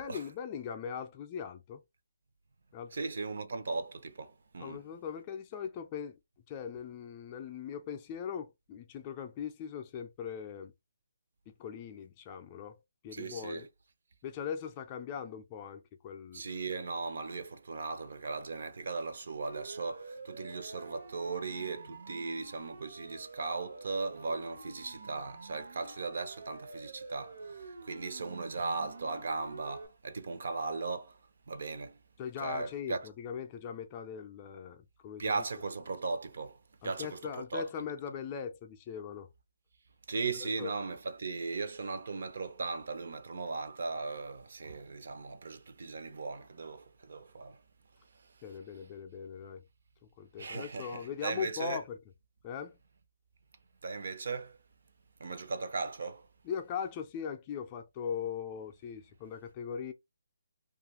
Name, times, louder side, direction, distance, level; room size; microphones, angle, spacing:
voice 1, 0.0-1.8 2.7-3.0 4.6-6.2 6.5-10.7 11.5-12.8 13.0-13.7 14.2-16.4 32.2-35.4 36.8-39.3 40.6-40.7 48.4-49.6 50.2-52.0 52.4-52.8 56.4-59.9, left 7 dB, 25° left, 0.4 m, -40 dB
voice 2, 2.9-4.8 13.1-13.7 16.3-31.2 31.5-32.0 32.4-33.1 35.2-37.6 40.1-47.6 50.4-51.8 53.8-54.6 55.2-56.3, right 4 dB, 65° right, 0.6 m, -37 dB
Siren, 19.5-29.9, right 3 dB, 80° right, 0.9 m, -48 dB
2.6 x 2.4 x 2.9 m
hypercardioid pair, 165°, 0 cm